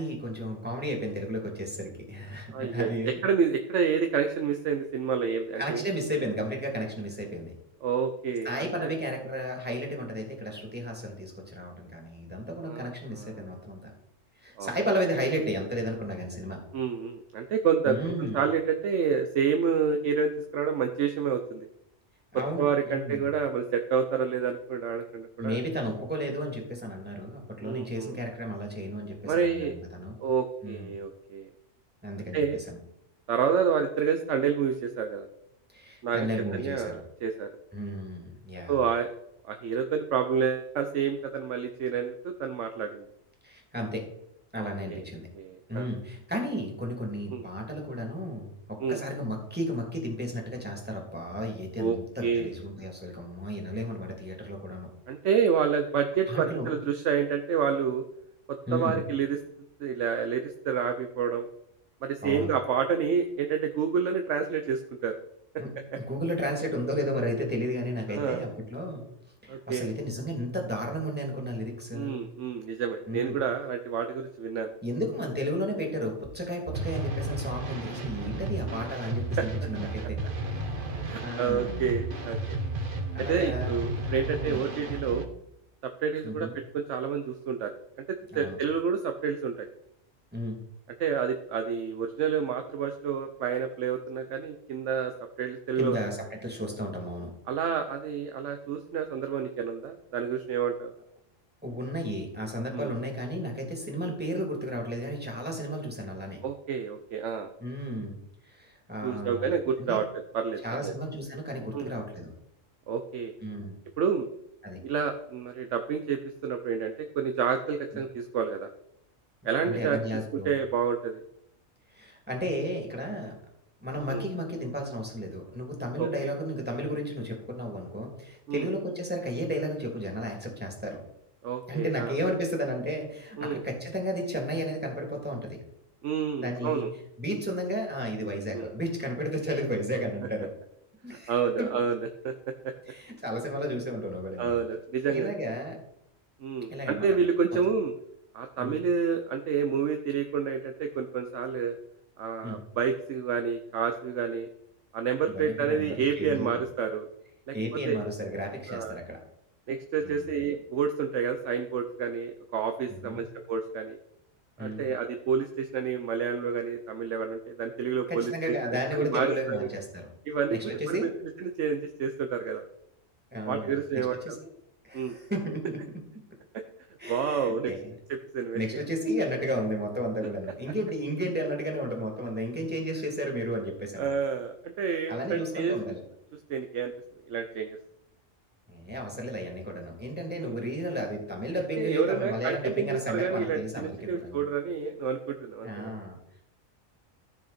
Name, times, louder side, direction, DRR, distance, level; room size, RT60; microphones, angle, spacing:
voice 1, 0.0-3.2 5.6-7.5 8.4-13.9 14.4-16.6 17.9-18.4 22.3-23.3 25.4-30.2 30.6-31.0 32.0-32.8 35.7-37.0 37.7-38.8 43.4-44.1 44.5-45.3 45.7-54.9 56.3-56.7 58.7-59.0 62.2-62.5 65.6-69.0 69.4-72.2 73.1-73.3 74.8-80.2 81.1-81.7 83.1-83.7 84.2-84.7 86.2-86.5 88.3-88.6 90.3-90.6 95.8-97.3 101.6-106.4 107.6-109.5 109.9-110.0 110.6-112.3 113.4-113.8 114.6-114.8 119.6-120.5 121.9-123.3 123.8-131.1 131.7-135.6 136.4-136.8 137.2-140.5 141.0-141.8 142.9-144.5 145.1-145.8 146.7-147.1 148.6-148.8 152.4-152.6 155.3-156.6 157.5-159.2 160.0-160.3 162.9-163.2 164.6-164.8 168.1-170.1 170.5-171.1 173.3-174.4 174.8-175.8 177.0-177.9 178.5-184.1 185.1-186.0 188.7-194.5 195.6-196.2, equal, 5° right, 0 dB, 2.7 m, -33 dB
voice 2, 2.5-5.9 7.8-9.0 12.6-13.4 14.6-14.7 16.7-21.7 22.3-25.6 27.6-28.2 29.3-29.8 30.2-31.5 32.3-32.6 33.3-35.3 36.0-36.3 36.5-37.5 38.7-39.1 39.4-43.1 44.6-45.0 45.3-45.9 47.3-47.4 48.8-49.0 51.8-52.6 55.1-58.0 58.5-59.4 59.8-61.5 62.0-65.2 65.9-66.0 68.1-68.5 69.5-69.9 71.9-74.7 79.4-79.5 81.0-82.4 83.2-85.3 85.8-86.5 86.7-87.7 88.1-89.7 91.0-95.1 95.4-96.0 97.5-100.9 102.7-102.9 104.0-104.1 106.4-107.5 109.0-110.0 110.3-110.9 111.7-111.9 112.9-113.3 114.0-114.3 114.8-118.7 119.4-121.2 124.1-124.3 126.0-126.3 128.5-128.7 131.4-132.2 133.4-133.6 136.0-136.9 138.5-138.7 141.3-142.0 142.2-142.3 142.6-142.7 144.4-145.3 146.4-147.9 148.3-151.8 152.2-154.5 154.9-157.1 157.5-157.6 157.9-158.0 158.7-159.0 159.7-164.0 164.6-169.7 170.3-170.6 170.9-171.1 171.4-172.6 173.5-174.4 174.9-175.1 177.1-177.7 178.1-178.6 184.0-185.9 186.5-186.9 187.3-187.8 190.4-190.6 191.7-195.9, right 7 dB, 70° right, 6 dB, 1.1 m, -29 dB
sound 1, 76.7-85.3, right 2 dB, 45° right, 1.3 m, -33 dB
14.5 x 6.6 x 4.3 m, 0.77 s
omnidirectional pair, 1.3 m